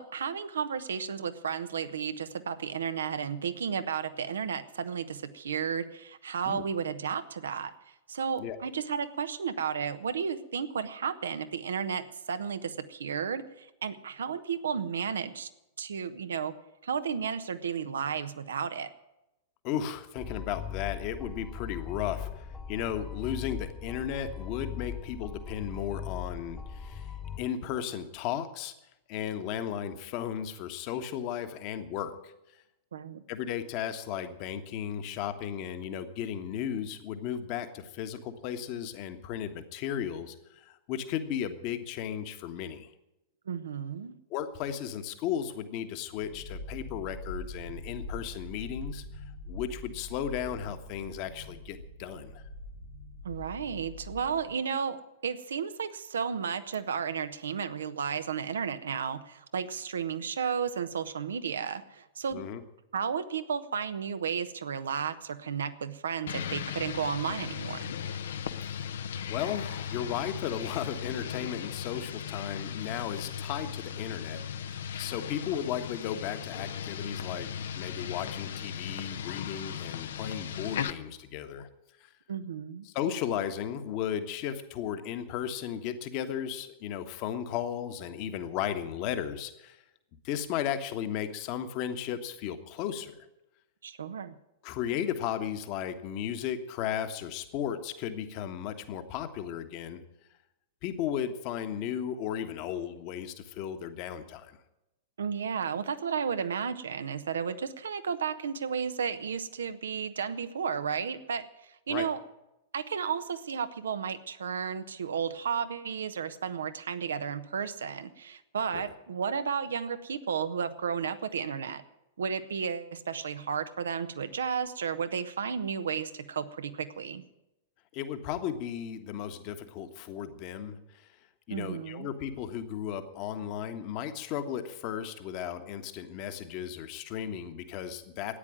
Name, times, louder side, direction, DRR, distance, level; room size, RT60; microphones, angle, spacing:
voice 1, 0.0-7.7 8.1-15.5 15.8-16.6 16.8-18.9 32.9-33.2 43.5-44.1 53.2-62.4 62.9-67.9 82.3-82.9 93.8-94.4 105.2-112.2 112.7-121.8 122.2-127.2 131.5-132.1, right 7 dB, 65° right, 12 dB, 1.0 m, -33 dB
voice 2, 19.6-27.1 27.4-28.7 29.1-32.3 33.3-42.9 44.3-49.0 49.5-52.4 62.3-62.6 68.6-68.8 69.3-77.5 77.7-81.7 82.9-89.8 90.2-93.2 94.6-100.0 100.8-104.5 111.9-112.1 118.7-118.8 127.9-131.1 131.5-138.4, left 9 dB, 40° left, 9 dB, 1.4 m, -35 dB
sound 1, 20.2-27.4, left 8 dB, 10° left, 1.3 m, -39 dB
Dark Sci-Fi Wind, 46.1-54.5, left 1 dB, 85° left, 2.6 m, -43 dB
sound 2, 66.3-80.9, left 8 dB, 60° left, 0.9 m, -37 dB
13.5 x 9.7 x 9.2 m, 0.91 s
figure-of-eight pair, 100°, 0 cm